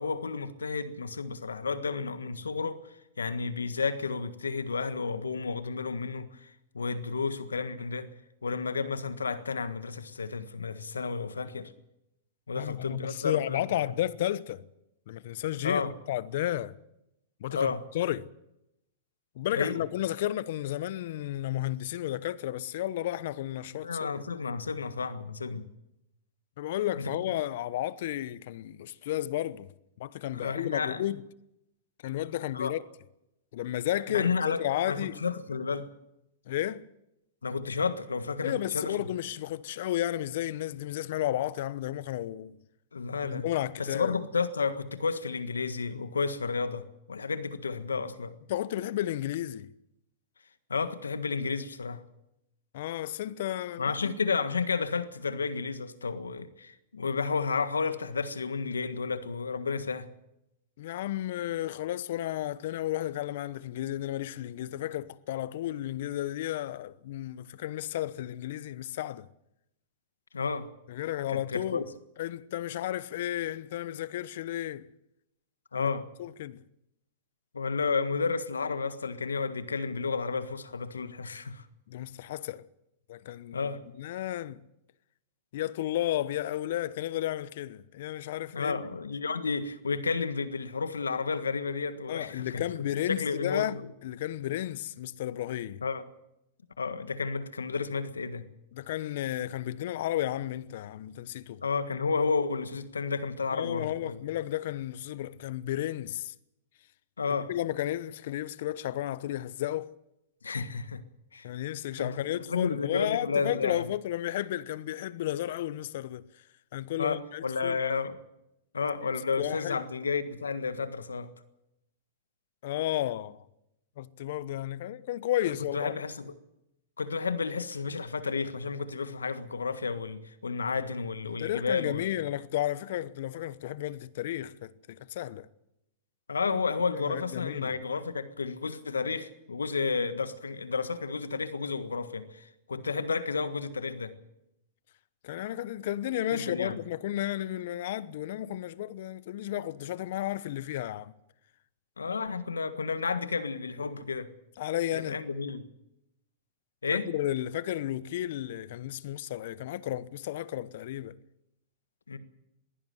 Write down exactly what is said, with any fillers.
هو كله مجتهد نصيب بصراحة. الواد ده من من صغره يعني بيذاكر وبيجتهد، وأهله وأبوه واخدين بالهم منه، ودروس وكلام من ده. ولما جاب مثلا طلع التاني على المدرسة في السنة في الثانوي لو فاكر، ودخل طب بس هندسة. عبعاطة عداه في ثالثه، لما تنساش دي عبعاطة اه عداه. عبعاطة كان اه عبقري. خد بالك احنا لو كنا ايوه. ذاكرنا كنا زمان مهندسين ودكاتره، بس يلا بقى احنا كنا شويه آه، صغر. نصيبنا نصيبنا صح نصيبنا. انا بقول لك، فهو عبعاطي كان استاذ برضه. عبعاطي كان باقل احنا مجهود كان الواد ده كان اه بيرتب، ولما مع ذاكر ان ذاكر انا انا كنت عادي. شاطر خلي بالك. ايه. انا كنت شاطر لو فاكر، انا ايه كنت بس شاطر في برضه مش ما كنتش قوي يعني، مش زي الناس دي، مش زي اسماعيل وابعاطي يا عم، ده هم كانوا لا لا. بيقوموا على بس برضه الكتاب. كنت أصلاً كنت كويس في الانجليزي وكويس في الرياضه، والحاجات دي كنت بحبها اصلا. انت كنت بتحب الانجليزي. اه كنت بحب الانجليزي بصراحه. اه بس انت. ما عشان كده عشان كده دخلت تربيه انجليزي اصلا، و- وبحاول هحاول افتح درس اليومين الجايين دولت وربنا يسهل. يا عم خلاص، وانا هتلاقيني اول واحد اتكلم عندك انجليزي، لان انا ماليش في الانجليزي. انت فاكر كنت على طول الانجليزي دي؟ م- فاكر مس سعده بتاعت الانجليزي، مس سعده. اه غيرك على كانت كويس. طول انت مش عارف ايه، انت ما بتذاكرش ليه؟ على اه طول كده. ولا مدرس العربي اصلا اللي كان يقعد يتكلم باللغه العربيه الفصحى ده طول الحصه. ده مستر حسن، ده كان اه فنان. يا طلاب يا اولاد، كان يفضل يعمل كده، يا مش عارف ايه. اه يقعد ي- ويتكلم ب- بالحروف العربيه الغريبه ديت و- اه اللي كان بشكل برنس بقى، بيموت. اللي كان برنس مستر ابراهيم. اه اه ده كان كان مدرس ماده ايه ده؟ ده كان كان بيدينا العربي يا عم، انت يا عم انت نسيته. اه كان هو هو والاستاذ التاني ده كان بتاع اه عربي ما هو برضه. بقول لك، ده كان استاذ إبراهيم، كان برنس. انت فاكر لما اه كان يمسك يمسك الواد شعبان على طول يهزقه؟ كان يمسك شعبان، كان كنت فاكر يدخل هو الذكريات دي انت كلها ازاي فاكر او فاكر يعني؟ لما بيحب، كان بيحب الهزار قوي المستر ده. كان كل ما اه ولا يدخل اه ولا يمسك الاستاذ عبد واحد. الجيد بتاع ال- بتاع الدراسات. اه كنت برضه يعني كان كان كويس كنت بحب والله. حصه كنت بحب الحصه اللي بشرح فيها تاريخ، عشان ما كنتش بفهم حاجه في الجغرافيا وال- والمعادن وال- التاريخ كان والجبال جميل. وال... انا كنت على فكره، كنت لو فاكر كنت بحب ماده التاريخ، كانت كانت سهله. اه هو هو فيها الجغرافيا حاجات اصلا، ما جميله. الجغرافيا كانت كان جزء تاريخ وجزء دراسات، الدراسات كانت جزء تاريخ وجزء جغرافيا. كنت احب اركز قوي في جزء التاريخ ده. كان يعني كانت كانت الدنيا ماشيه جدا برضه، احنا يعني. كنا يعني بنعدي ونعم، ما كناش برضه يعني، ما تقوليش بقى كنت شاطر، ما أنا عارف اللي فيها يا عم. اه احنا كنا كنا بنعدي كده بال- بالحب كده. عليا كانت ايام انا. جميله. فاكر ايه. ال- فاكر الوكيل كان اسمه مستر ايه، كان اكرم، مستر اكرم تقريبا. مم.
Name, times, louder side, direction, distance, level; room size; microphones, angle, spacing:
voice 1, 0.0-2.9 3.2-8.1 8.4-11.7 12.5-13.6 13.9-14.0 15.6-15.9 17.5-17.8 19.6-19.8 23.6-25.7 27.0-27.1 30.3-31.0 32.5-32.7 34.1-35.9 37.4-39.1 42.9-43.5 43.8-48.3 50.7-52.0 53.8-60.1 70.3-70.7 71.3-71.8 75.7-76.1 77.5-81.6 83.5-83.8 88.5-93.9 95.8-96.0 96.8-98.5 101.6-104.2 107.2-107.5 110.4-111.0 111.3-111.5 112.0-113.9 117.0-118.2 118.7-121.3 125.7-126.3 127.0-132.1 136.3-144.1 146.3-146.8 152.0-154.3 154.9-155.6 156.8-157.1 162.1-162.2, left 5 dB, 90° left, 1.6 m, -32 dB
voice 2, 12.6-14.6 15.1-16.7 17.4-18.3 19.4-24.2 26.6-29.7 30.0-31.2 32.0-32.8 33.5-35.2 36.5-36.8 38.4-42.6 43.2-44.1 48.5-49.7 52.7-54.1 60.8-69.3 70.9-71.9 72.2-74.9 75.8-75.9 76.2-76.6 81.9-82.7 83.1-84.6 85.5-88.8 92.1-95.8 98.7-101.6 103.5-106.3 107.5-109.9 111.4-116.3 116.7-117.8 119.4-119.8 122.6-123.5 124.0-125.9 131.4-135.5 136.9-137.7 145.2-151.1 154.6-155.2 157.1-161.2, left 13 dB, 60° left, 1.0 m, -33 dB
22.5 x 16.0 x 7.8 m
hypercardioid pair, 110°, 0 cm